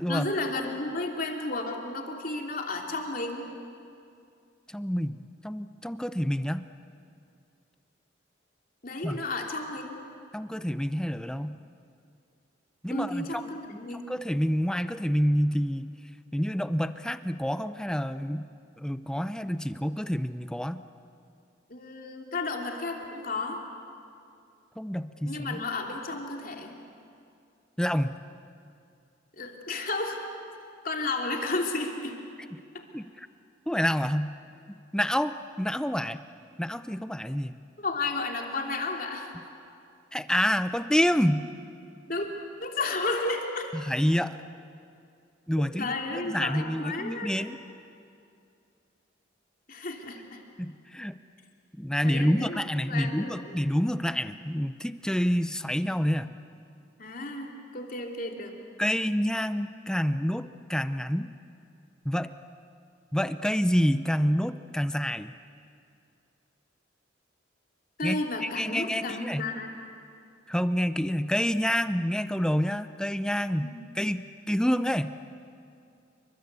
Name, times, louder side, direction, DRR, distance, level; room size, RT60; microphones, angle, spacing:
voice 1, 0.1-3.5 8.8-10.0 12.9-14.0 21.7-23.6 25.2-26.7 29.4-30.2 30.8-32.1 32.7-32.8 37.8-39.3 42.1-42.3 42.6-43.7 45.8-47.3 49.7-50.4 52.0-53.6 57.0-58.6 68.0-69.7 73.6-73.8, left 2 dB, 50° left, 2 dB, 3.1 m, -32 dB
voice 2, 4.7-5.2 5.4-6.6 9.0-9.2 10.3-11.6 12.8-13.4 14.1-15.9 16.3-18.5 18.8-20.8 24.8-25.6 27.8-28.1 32.9-33.3 33.7-34.3 34.9-36.2 36.6-37.5 40.1-41.5 43.7-44.4 45.5-47.6 50.6-51.2 51.8-56.3 58.8-61.3 62.0-62.3 63.1-65.3 68.0-69.5 70.5-73.7 73.9-75.1, equal, 5° left, 11 dB, 0.6 m, -28 dB
28.0 x 24.5 x 8.3 m, 2.5 s
head